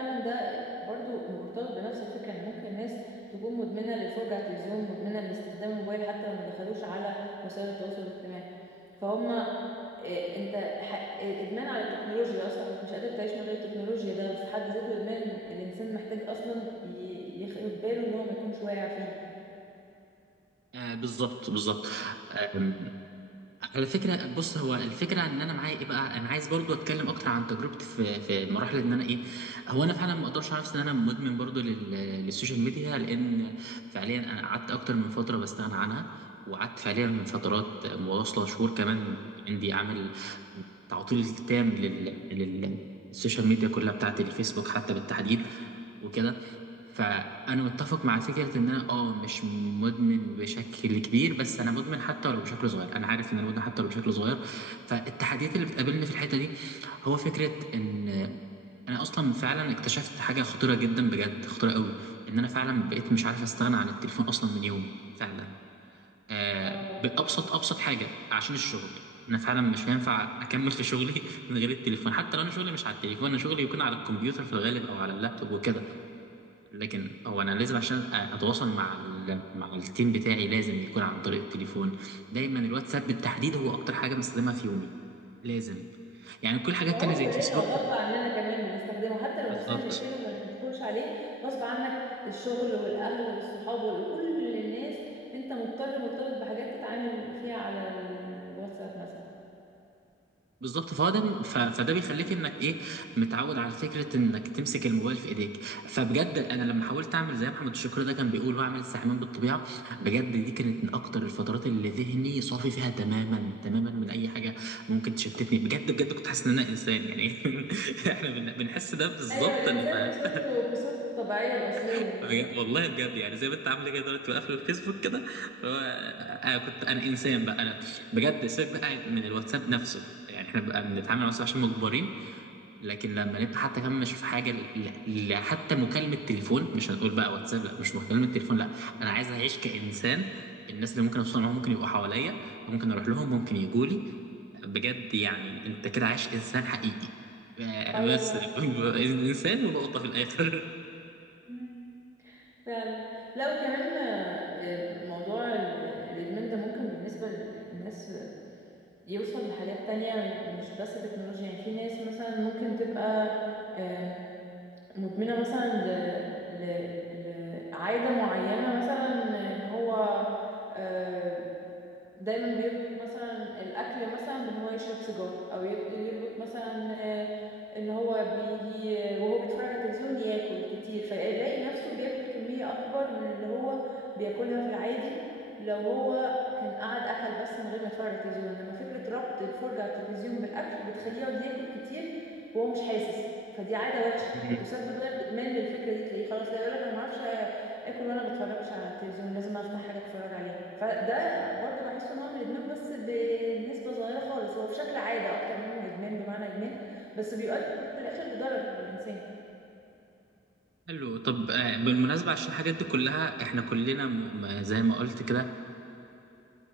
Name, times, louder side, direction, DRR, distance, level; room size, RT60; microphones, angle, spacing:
voice 1, 0.0-8.5 9.0-9.5 10.0-19.1 66.6-67.0 86.9-95.0 95.3-99.2 119.3-122.4 147.9-148.5 151.5-151.8 152.2-158.3 159.1-164.2 164.9-171.4 172.2-177.3 177.7-185.1 185.6-192.1 192.5-193.2 193.5-207.6 207.9-209.2, right 1 dB, 15° right, -3 dB, 1.8 m, -33 dB
voice 2, 20.7-22.9 23.6-42.8 43.1-46.6 46.9-58.4 58.9-65.5 66.3-69.0 69.3-76.0 76.7-84.9 85.4-85.9 86.2-87.6 89.7-90.0 100.6-120.1 121.9-132.5 132.8-144.1 144.5-147.1 147.6-150.6 194.4-194.7 210.9-215.5, right 4 dB, 60° right, 10 dB, 0.5 m, -30 dB
24.0 x 12.0 x 5.0 m, 2.8 s
head